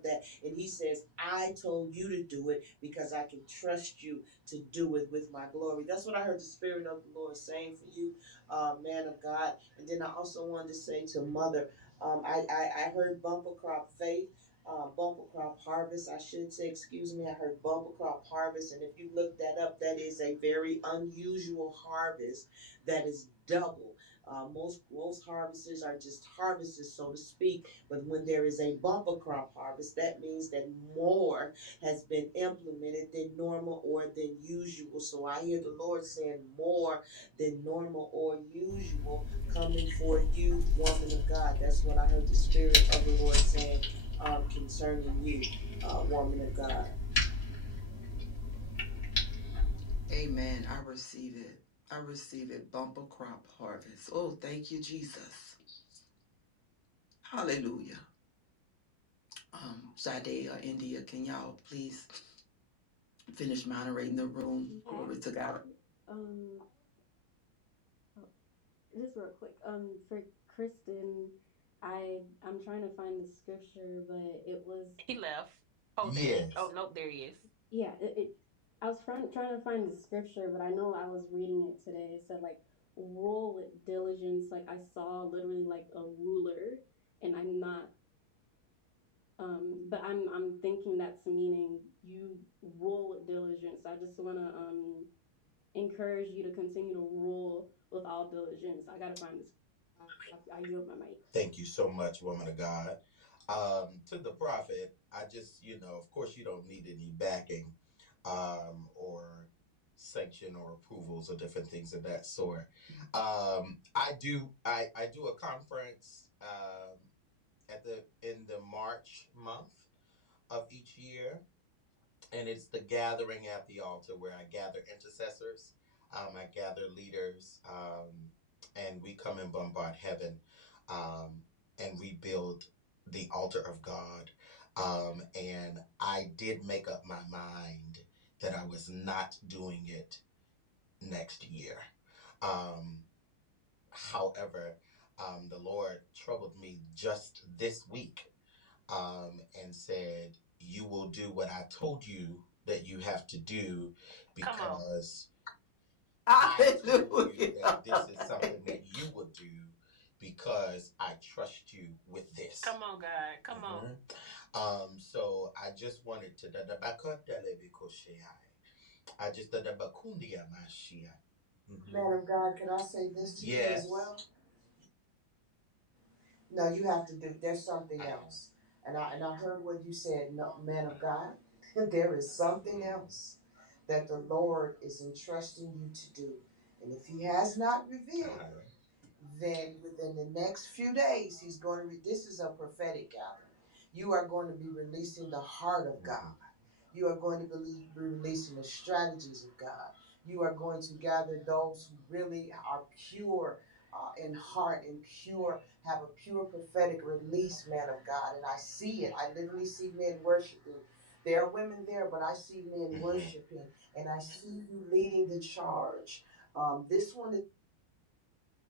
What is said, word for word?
that. And he says, I told you to do it because I can trust you to do it with my glory. That's what I heard the Spirit of the Lord saying for you, uh, man of God. And then I also wanted to say to Mother, um, I, I, I heard bumper crop faith. Uh, bumper crop harvest, I should say, excuse me, I heard bumper crop harvest, and if you look that up, that is a very unusual harvest that is double. Uh, most most harvests are just harvests, so to speak, but when there is a bumper crop harvest, that means that more has been implemented than normal or than usual. So I hear the Lord saying more than normal or usual coming for you, woman of God. That's what I heard the Spirit of the Lord saying um, concerning you, uh, woman of God. Amen. I receive it. I receive it. Bumper crop harvest. Oh, thank you, Jesus. Hallelujah. Um, Sade or India, can y'all please finish moderating the room? Glory to God. Um, oh, just real quick. Um, for Kristen, I I'm trying to find the scripture, but it was He left. Oh, there. Yes. Oh, nope, there he is. yeah. It, it I was trying trying to find the scripture, but I know I was reading it today. It said like rule with diligence. Like I saw literally like a ruler, and I'm not. Um, but I'm I'm thinking that's meaning you rule with diligence. I just want to um encourage you to continue to rule with all diligence. I gotta find this. I, I yield my mic. Thank you so much, woman of God. Um, to the prophet, I just, you know, of course, you don't need any backing um, or sanction or approvals or different things of that sort. Um, I do, I, I do a conference um, at the in the March month of each year, and it's the Gathering at the Altar, where I gather intercessors, um, I gather leaders, um, and we come and bombard heaven, um, and we build the altar of God. Um, and I did make up my mind that I was not doing it next year. Um, however, um, the Lord troubled me just this week um, and said, you will do what I told you that you have to do, because I told you that this is something that you will do, because I trust you with this. Come on, God. Come on. Mm-hmm. Um, so I just wanted to I just did mm-hmm. Man of God, can I say this to yes. you as well? No, you have to do. There's something else, and I and I heard what you said. No, man of God, there is something else that the Lord is entrusting you to do, and if He has not revealed it, then within the next few days, He's going to, re- this is a prophetic gathering. You are going to be releasing the heart of God. You are going to be releasing the strategies of God. You are going to gather those who really are pure uh, in heart and pure, have a pure prophetic release, man of God. And I see it. I literally see men worshiping. There are women there, but I see men worshiping. And I see you leading the charge. Um, this one is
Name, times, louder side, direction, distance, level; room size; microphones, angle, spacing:
voice 1, 0.0-14.2 14.6-47.3 47.7-47.8 171.8-174.1 176.5-178.4 178.8-181.4 181.6-186.4 186.8-188.6 189.2-196.5 196.9-203.6 203.9-213.6 213.9-217.4, right 1 dB, 65° right, 0.9 m, -36 dB
sound 1, 38.7-50.8, left 3 dB, 35° left, 1.0 m, -30 dB
voice 2, 50.1-51.5 51.9-55.0 57.2-58.0 59.5-62.0 63.4-65.5 156.3-158.0, left 7 dB, 60° left, 1.0 m, -33 dB
voice 3, 64.7-65.1 66.1-66.6 68.2-68.3 68.9-71.4 71.8-74.9 77.7-78.3 78.8-82.6 83.0-86.8 87.2-87.9 89.4-95.1 95.7-99.4 100.0-100.1 100.5-101.2, left 4 dB, 85° left, 0.9 m, -39 dB
voice 4, 75.1-75.6 76.0-77.4 154.4-154.8 162.6-163.8, right 8 dB, 80° right, 1.5 m, -39 dB
voice 5, 76.0-76.7 100.1-100.4 101.3-107.7 108.0-109.5 110.0-117.1 117.7-119.8 120.3-121.4 122.3-125.7 126.1-128.3 128.7-131.4 131.8-132.5 133.1-140.2 141.0-143.0 143.9-148.1 148.5-150.3 150.6-155.2 156.4-162.7 163.5-171.1 171.7-172.1 173.4-174.1 178.0-178.4 180.9-181.0 182.8-183.1 188.2-188.6 196.0-196.3 212.9-213.3, left 2 dB, 15° left, 0.8 m, -40 dB
3.9 x 2.0 x 2.3 m
omnidirectional pair, 2.3 m